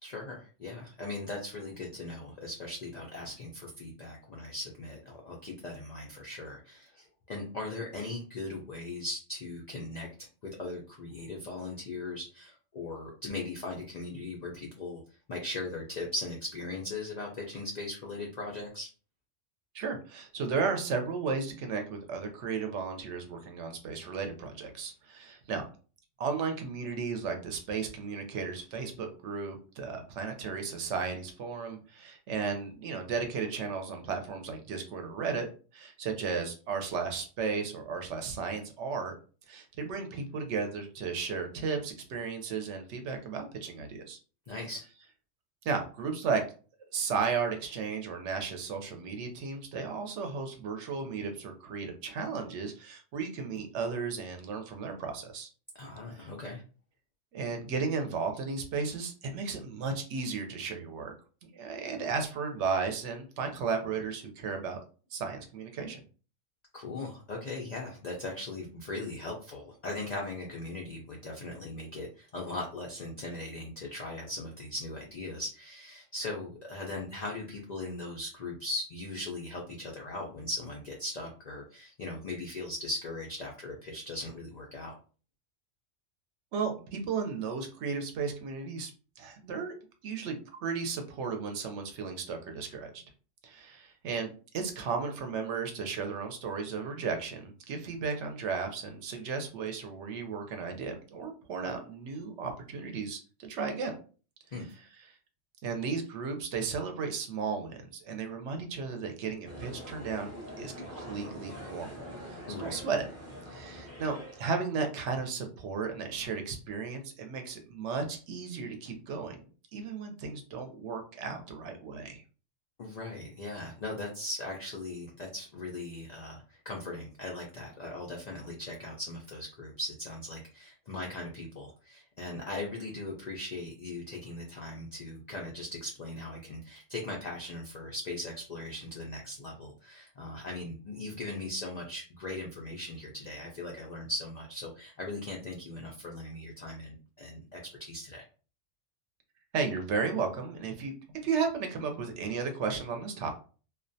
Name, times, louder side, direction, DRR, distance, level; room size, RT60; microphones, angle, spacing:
voice 1, 0.0-10.1 10.4-15.0 15.3-18.9 44.5-44.8 55.7-56.6 66.7-84.9 104.5-104.7 112.4-112.8 122.8-148.2, left 2 dB, 80° left, -1 dB, 0.3 m, -39 dB
voice 2, 19.7-25.6 26.2-35.5 35.7-39.1 39.5-44.2 45.6-46.4 46.9-55.5 57.3-61.1 61.5-64.8 65.1-66.0 86.5-88.9 89.2-89.7 90.0-93.0 93.4-104.0 105.6-113.1 113.5-119.4 119.7-122.2 149.5-150.9 151.2-153.3, right 5 dB, 70° right, 5 dB, 0.8 m, -34 dB
Crowd Ambience, 109.4-114.7, equal, 20° right, 0.4 m, -44 dB
2.4 x 2.1 x 2.6 m, 0.37 s
omnidirectional pair, 1.3 m